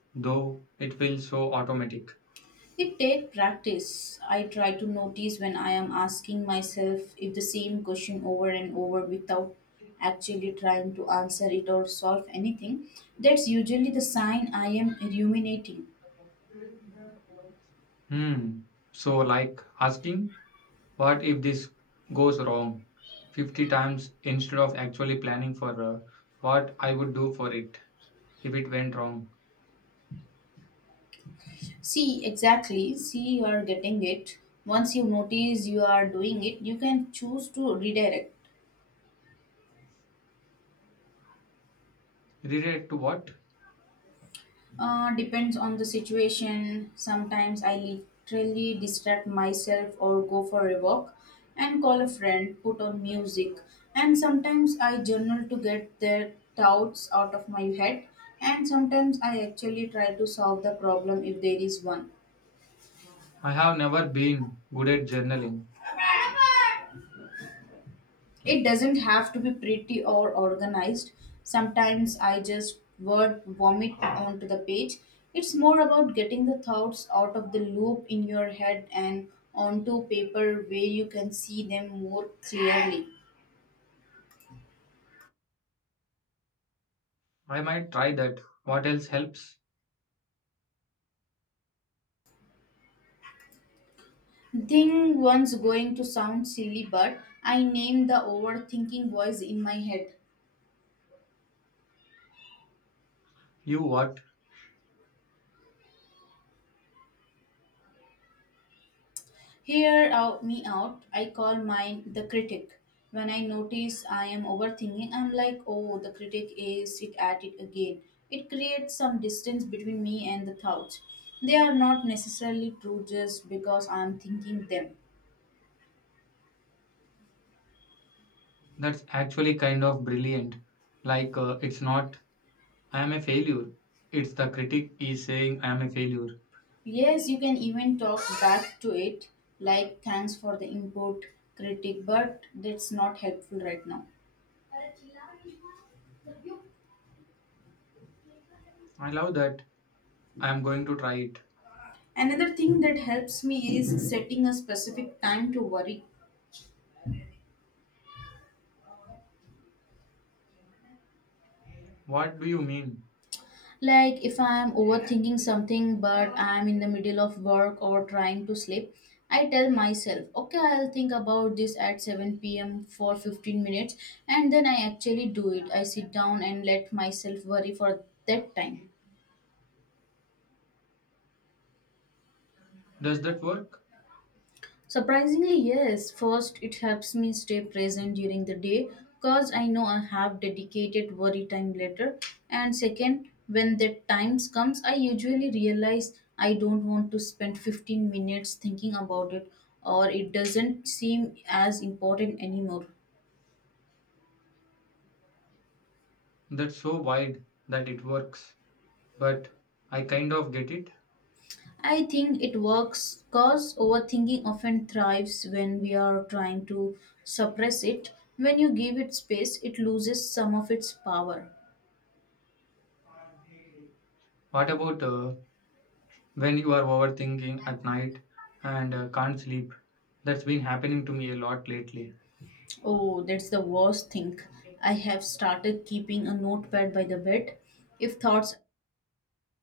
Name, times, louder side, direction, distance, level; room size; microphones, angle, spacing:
voice 1, 0.1-2.0 16.2-17.5 18.1-18.6 18.9-20.3 21.0-21.7 22.1-22.8 23.3-26.0 26.4-27.8 28.4-29.2 42.4-43.2 53.1-53.2 63.0-65.6 87.5-88.3 88.7-89.5 103.6-104.1 104.5-104.7 128.8-130.5 131.0-132.1 132.9-133.7 134.1-136.3 149.0-149.5 150.4-151.3 161.7-161.8 162.1-163.0 182.7-183.6 206.5-207.4 207.7-208.5 209.2-209.4 209.9-210.8 223.1-223.8 224.5-225.3 226.4-228.1 228.6-229.6 230.2-232.1 234.6-234.8, left 3 dB, 75° left, 0.9 m, -28 dB
voice 2, 2.8-9.5 10.0-12.8 13.2-15.8 23.1-23.2 31.5-34.4 34.7-38.2 44.8-53.6 53.9-62.1 65.8-67.8 68.4-71.1 71.5-75.0 75.3-79.3 79.5-83.1 85.1-85.2 93.2-93.3 94.5-100.1 102.4-102.5 109.7-112.6 113.1-118.0 118.3-124.9 136.9-139.2 139.6-141.3 141.6-144.0 144.7-145.7 146.2-146.6 150.4-150.5 151.7-156.0 156.5-156.6 157.0-157.2 158.1-158.4 158.9-159.2 163.3-168.9 169.3-178.0 178.3-178.8 184.9-193.2 193.5-196.1 196.4-199.4 199.8-202.8 211.8-216.9 217.3-221.6 227.6-227.7 228.4-228.5 232.8-234.5 234.8-237.5 238.0-238.6, left 3 dB, 35° left, 0.6 m, -27 dB
2.7 x 2.1 x 2.5 m
head